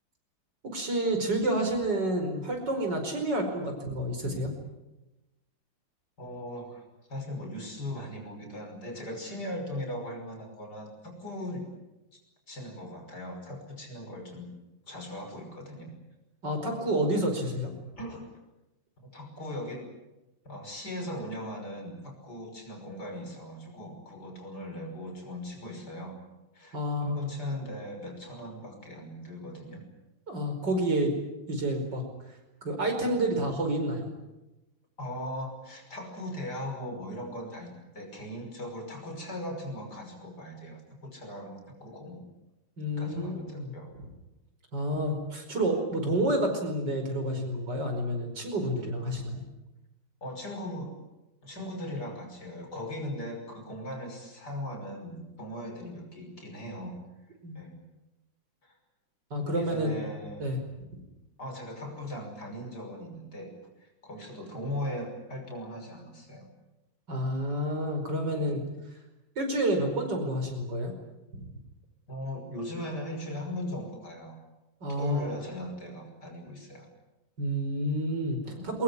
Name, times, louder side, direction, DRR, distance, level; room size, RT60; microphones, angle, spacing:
voice 1, 0.7-4.5 16.4-17.7 26.7-27.2 30.3-31.1 31.5-32.0 32.6-34.1 42.8-43.7 44.7-49.4 57.4-57.6 59.3-60.0 60.4-60.6 67.1-68.6 69.4-70.9 74.8-75.4 77.4-78.4 78.6-78.8, right 1 dB, 65° right, 4 dB, 5.7 m, -29 dB
voice 2, 6.2-6.8 7.1-11.7 12.5-14.5 14.9-15.9 18.0-18.3 19.0-19.9 20.4-26.2 26.5-29.8 35.0-42.2 42.9-43.9 44.8-44.9 50.2-51.0 51.4-57.0 57.5-57.8 58.6-58.8 59.5-60.5 61.4-66.5 68.2-68.6 72.1-74.4 75.0-76.9 78.4-78.7, left 1 dB, 55° left, 3 dB, 6.5 m, -39 dB
23.0 x 21.0 x 10.0 m, 1.0 s
omnidirectional pair, 2.1 m